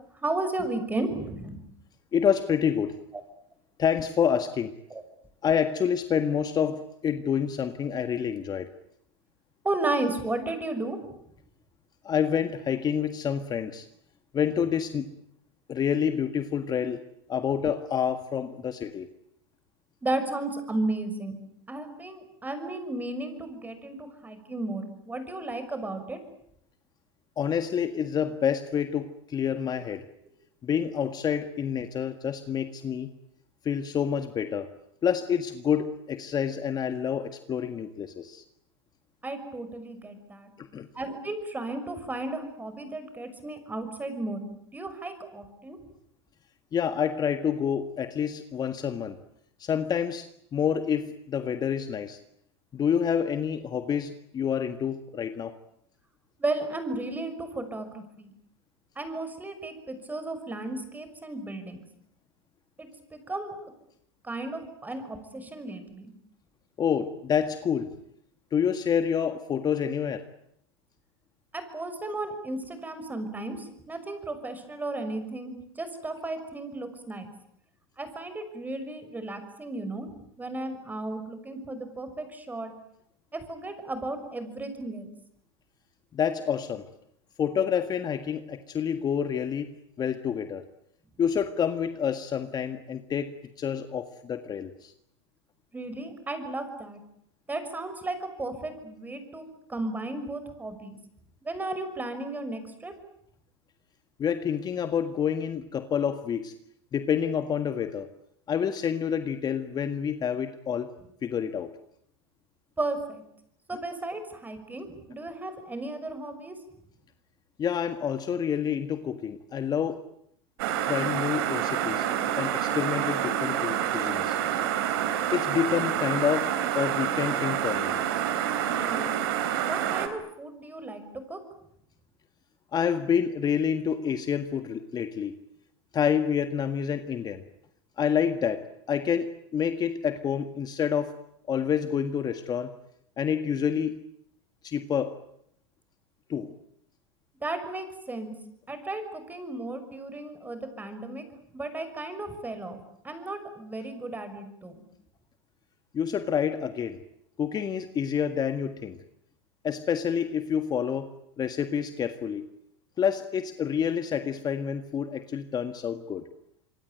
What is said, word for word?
How was your weekend? It was pretty good. Thanks for asking. I actually spent most of it doing something I really enjoyed. Oh, nice. What did you do? I went hiking with some friends. Went to this n- really beautiful trail about an hour from the city. That sounds amazing. I've been I've been meaning to get into hiking more. What do you like about it? Honestly, it's the best way to clear my head. Being outside in nature just makes me feel so much better. Plus, it's good exercise and I love exploring new places. I totally get that. I've been trying to find a hobby that gets me outside more. Do you hike often? Yeah, I try to go at least once a month. Sometimes more if the weather is nice. Do you have any hobbies you are into right now? Well, I'm really into photography. I mostly take pictures of landscapes and buildings. It's become kind of an obsession lately. Oh, that's cool. Do you share your photos anywhere? I post them on Instagram sometimes, nothing professional or anything, just stuff I think looks nice. I find it really relaxing, you know, when I'm out looking for the perfect shot. I forget about everything else. That's awesome. Photography and hiking actually go really well together. You should come with us sometime and take pictures of the trails. Really, I'd love that. That sounds like a perfect way to combine both hobbies. When are you planning your next trip? We are thinking about going in couple of weeks, depending upon the weather. I will send you the detail when we have it all figured it out. Perfect. So, besides hiking, do you have any other hobbies? Yeah, I'm also really into cooking. I love trying new recipes and experiment with different cu- cuisines. It's become kind of a weekend thing for me. Nice. What kind of food do you like to cook? I've been really into Asian food r- lately. Thai, Vietnamese and Indian. I like that. I can make it at home instead of always going to restaurant and it usually cheaper too. That makes sense. I tried cooking more during uh, the pandemic, but I kind of fell off. I'm not very good at it though. You should try it again. Cooking is easier than you think, especially if you follow recipes carefully. Plus, it's really satisfying when food actually turns out good.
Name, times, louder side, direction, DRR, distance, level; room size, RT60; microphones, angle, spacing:
voice 1, 0.2-1.6 4.9-5.0 9.6-11.0 20.0-21.3 21.7-26.2 39.2-40.5 40.9-44.5 44.7-45.8 56.4-58.3 59.0-61.8 62.8-63.7 64.2-66.1 71.5-77.3 78.0-80.1 80.4-82.7 83.3-85.1 95.7-97.0 97.5-101.0 101.4-102.9 112.8-113.2 113.7-116.5 128.7-129.2 129.7-131.4 147.4-148.3 148.7-151.2 151.5-154.7, right 2 dB, 10° right, 10 dB, 6.1 m, -34 dB
voice 2, 2.1-3.0 3.8-4.7 5.4-8.7 12.0-13.9 14.3-15.1 15.7-17.0 17.3-19.1 27.4-30.0 30.6-33.1 33.6-34.7 35.0-38.4 40.6-40.9 46.7-49.2 49.6-52.2 52.7-55.5 66.8-68.0 68.5-70.2 86.1-86.8 87.4-89.7 90.0-90.6 91.2-94.9 104.2-106.5 106.9-108.1 108.5-110.9 111.2-111.7 117.6-120.0 120.9-122.1 122.4-124.4 125.3-127.9 132.7-135.4 135.9-137.4 138.0-141.2 141.5-142.7 143.2-144.0 144.6-145.1 146.3-146.5 155.9-157.0 157.4-159.0 159.6-161.1 161.4-162.5 163.0-166.2, left 8 dB, 30° left, 9 dB, 1.7 m, -28 dB
sound 1, 120.6-130.1, right 10 dB, 65° right, 3.9 m, -28 dB
27.0 x 23.0 x 9.2 m, 0.73 s
hypercardioid pair, 100°, 14 cm